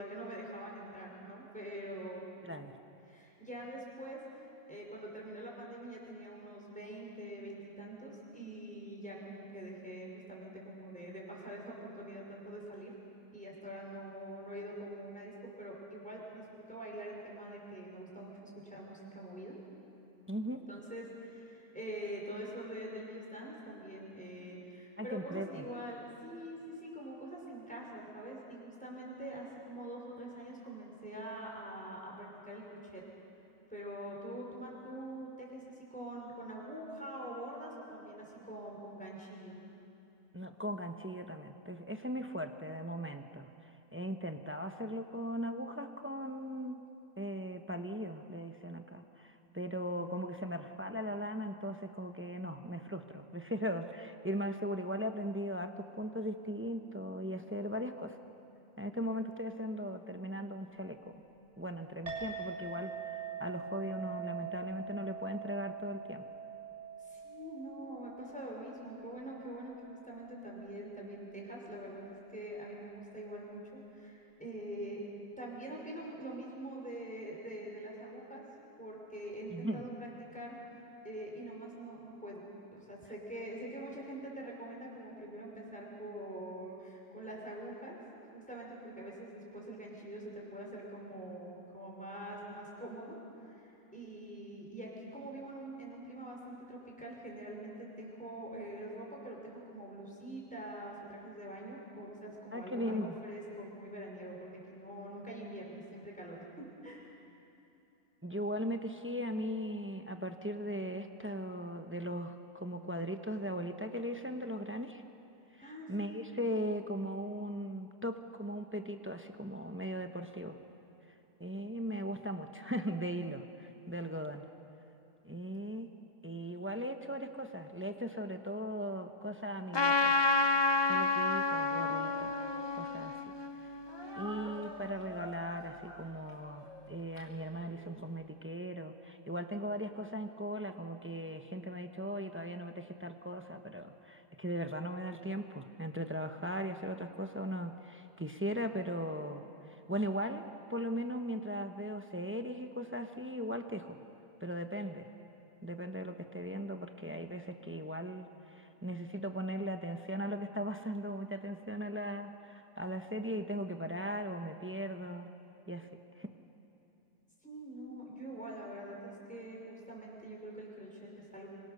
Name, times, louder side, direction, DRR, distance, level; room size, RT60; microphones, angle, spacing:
voice 1, 0.0-2.2 3.1-12.9 13.3-19.5 20.7-33.0 33.7-39.6 67.0-75.0 75.4-78.4 78.8-80.6 81.0-82.4 82.7-88.0 88.3-107.1 115.6-116.1 167.4-171.5, right 1 dB, 5° left, -3 dB, 5.2 m, -45 dB
voice 2, 2.4-2.7 20.3-20.6 25.0-25.6 40.3-46.8 47.2-58.2 58.8-61.2 61.6-66.2 79.5-79.8 102.5-103.2 108.2-115.0 115.6-120.6 121.4-124.4 125.2-125.9 126.2-130.1 130.8-132.3 132.8-133.2 134.2-150.4 150.7-154.0 154.4-155.1 155.6-165.3 165.7-165.9 166.2-166.3, equal, 10° right, 6 dB, 0.8 m, -38 dB
Chink clink, 62.1-70.8, right 5 dB, 50° right, 7.6 m, -44 dB
Trumpet, 129.7-134.4, left 3 dB, 35° left, 0.4 m, -30 dB
Speech, 131.7-133.2 133.9-137.9, equal, 65° left, 4.6 m, -48 dB
26.5 x 24.5 x 6.7 m, 2.8 s
omnidirectional pair, 1.6 m